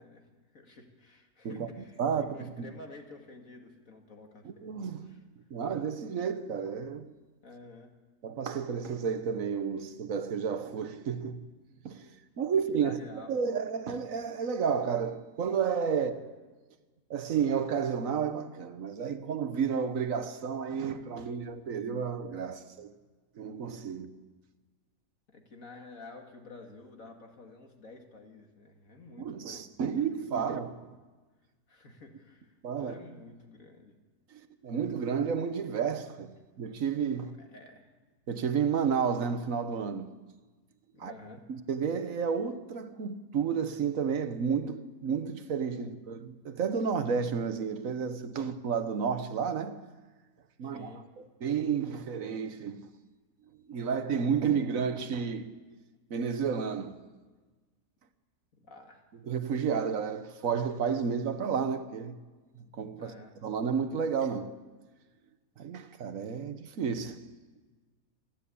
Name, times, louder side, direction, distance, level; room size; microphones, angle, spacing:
voice 1, 0.0-4.7 5.0-5.2 7.4-7.9 12.7-13.4 15.9-16.1 25.3-29.7 31.7-33.9 37.2-37.9 40.9-41.4 45.8-45.9 48.4-48.5 50.6-51.1 58.5-59.1 63.0-63.4, left 2 dB, 55° left, 2.6 m, -50 dB
voice 2, 2.0-2.7 4.4-5.1 5.5-7.1 8.2-11.4 11.8-12.1 12.4-13.0 13.3-16.2 17.1-22.9 23.4-24.2 29.2-31.0 32.6-32.9 34.3-37.3 38.3-40.1 41.0-41.1 41.5-49.8 50.6-52.9 53.7-55.5 56.1-57.0 59.2-62.2 62.5-63.1 63.4-64.5 65.6-67.2, right 6 dB, 60° right, 1.3 m, -31 dB
27.5 x 12.0 x 8.5 m
omnidirectional pair, 1.7 m